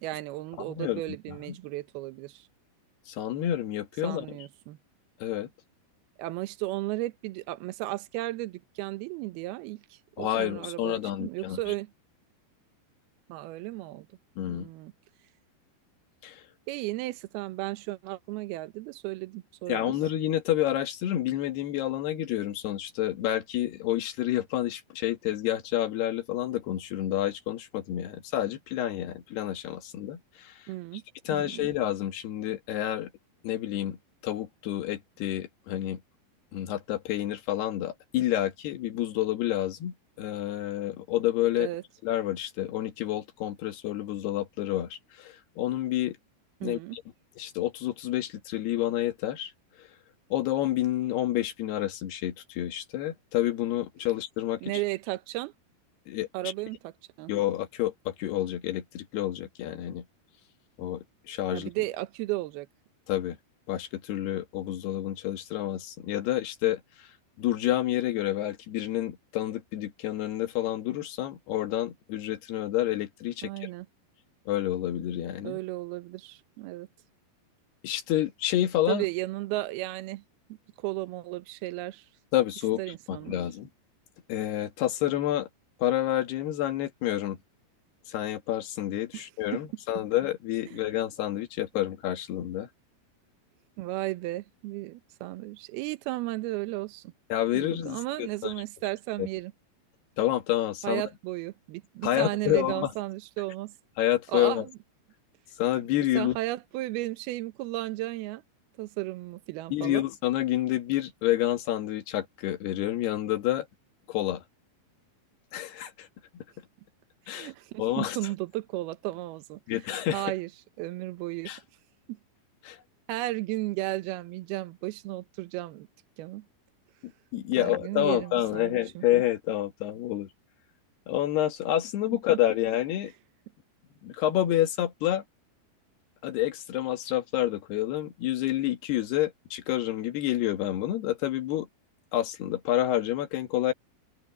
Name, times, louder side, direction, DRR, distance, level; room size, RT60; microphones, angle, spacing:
voice 1, 0.0-2.5 4.0-4.8 6.2-11.9 13.3-14.1 14.5-14.9 16.7-19.9 30.7-31.0 31.3-31.7 41.6-41.8 46.6-47.0 54.6-55.5 56.3-56.9 57.2-57.3 61.5-62.7 73.4-73.9 75.4-76.9 78.9-80.2 80.8-82.1 82.8-83.4 89.1-89.2 90.7-90.8 93.8-97.1 97.5-99.5 100.8-103.7 104.3-104.7 106.1-108.4 108.8-110.0 117.3-119.6 120.1-120.5 120.8-121.5 122.1-122.2 123.1-125.9 126.2-126.4 127.6-129.0, right 18 dB, 80° right, 2.8 m, -34 dB
voice 2, 0.6-1.0 1.3-1.4 3.1-4.3 5.2-5.5 10.2-11.6 14.4-14.7 16.2-16.4 19.7-30.7 31.3-33.1 33.4-34.0 34.2-36.0 36.5-41.7 42.0-46.2 46.6-47.0 47.4-49.5 49.8-49.9 50.3-54.7 56.1-56.5 57.3-60.1 60.8-61.7 63.1-63.4 63.7-67.1 67.4-73.7 74.5-75.6 77.8-79.1 82.3-83.7 84.3-85.5 85.8-87.4 88.1-92.7 97.3-98.5 99.2-99.3 100.2-101.0 102.0-102.9 104.0-104.7 105.6-106.4 109.7-113.7 114.1-114.4 115.5-116.1 116.3-116.4 117.3-117.5 117.8-118.2 119.7-120.3 121.5-121.6 122.6-122.8 127.3-130.3 131.1-133.1 134.0-135.2 136.2-141.7 142.1-143.7, left 13 dB, 85° left, 3.7 m, -29 dB
open air
omnidirectional pair, 4.6 m